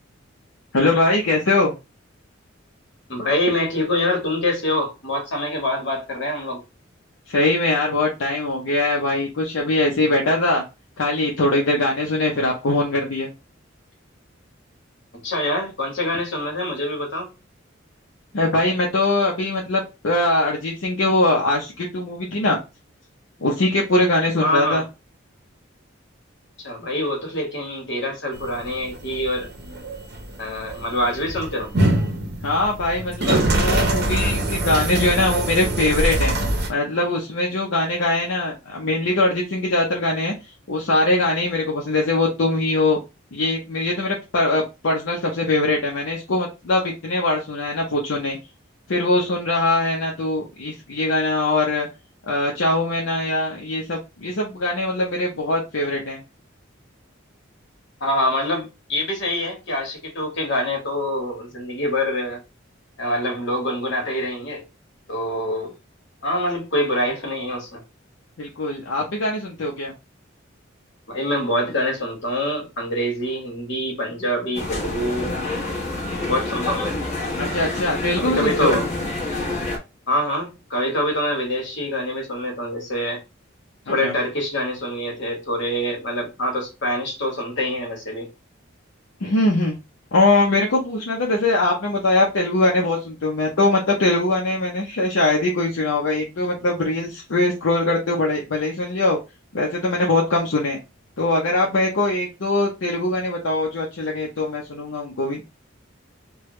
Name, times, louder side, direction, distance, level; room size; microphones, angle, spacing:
voice 1, 0.7-1.7 7.3-10.6 11.0-13.3 18.3-22.6 23.4-24.8 32.4-36.3 36.7-40.3 40.7-43.0 43.3-48.4 48.9-51.9 52.3-56.2 68.4-69.9 77.4-78.8 83.9-84.1 89.2-89.8 90.1-99.2 99.5-100.8 101.2-105.4, left 2 dB, 80° left, 0.7 m, -21 dB
voice 2, 3.1-6.6 15.2-17.3 24.4-24.8 26.6-29.5 30.4-31.7 58.0-62.4 63.0-64.6 65.1-65.7 66.2-67.8 71.1-75.3 76.2-76.9 78.2-78.8 80.1-83.2 83.9-88.3, left 1 dB, 65° left, 1.4 m, -25 dB
sound 1, 28.3-36.7, right 1 dB, 55° right, 0.7 m, -24 dB
sound 2, 74.5-79.8, left 2 dB, 35° left, 1.2 m, -27 dB
3.3 x 2.2 x 3.0 m
head